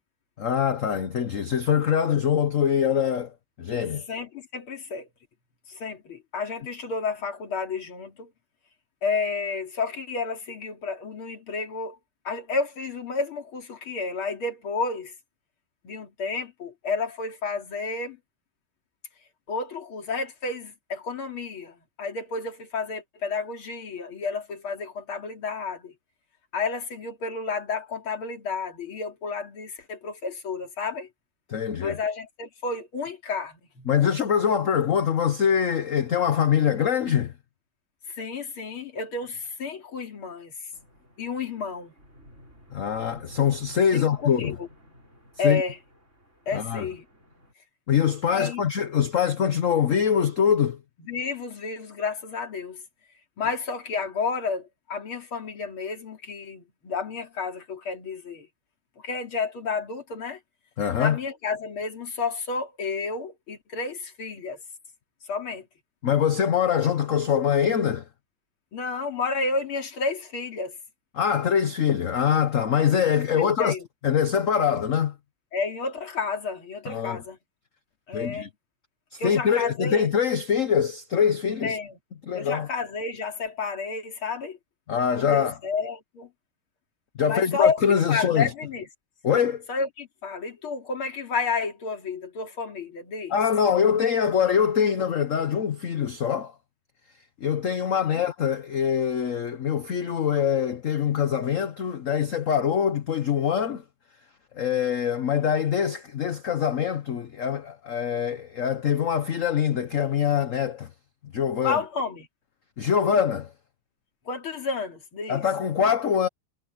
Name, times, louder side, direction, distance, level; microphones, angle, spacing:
voice 1, 0.4-3.3 3.6-4.0 31.5-32.0 33.9-37.3 42.7-44.6 45.4-45.6 46.5-46.9 47.9-50.8 60.8-61.2 66.0-68.0 71.1-73.7 74.0-75.1 76.9-77.2 78.1-78.5 79.1-81.8 82.3-82.7 84.9-85.5 87.2-88.5 89.2-89.6 93.3-96.5 97.4-103.8 104.6-110.9 111.3-111.8 112.8-113.5 115.3-116.3, left 8 dB, 50° left, 1.1 m, -23 dB
voice 2, 4.1-5.1 5.7-8.3 9.0-12.0 12.3-15.1 15.8-18.2 19.5-25.9 26.5-31.1 31.8-33.9 38.1-40.7 41.2-41.9 43.9-44.7 45.4-45.8 46.5-47.1 48.3-48.6 51.0-52.8 53.4-58.5 59.0-60.4 61.0-64.6 65.3-65.7 68.7-70.8 73.3-73.9 75.5-77.4 78.1-78.5 79.2-80.1 81.6-82.0 82.4-84.6 85.2-86.3 87.2-88.9 89.7-93.3 97.8-98.2 111.6-112.3 114.3-115.4, left 4 dB, 90° left, 3.6 m, -31 dB
sound 1, 40.7-47.5, left 1 dB, 35° right, 7.5 m, -52 dB
omnidirectional pair, 2.3 m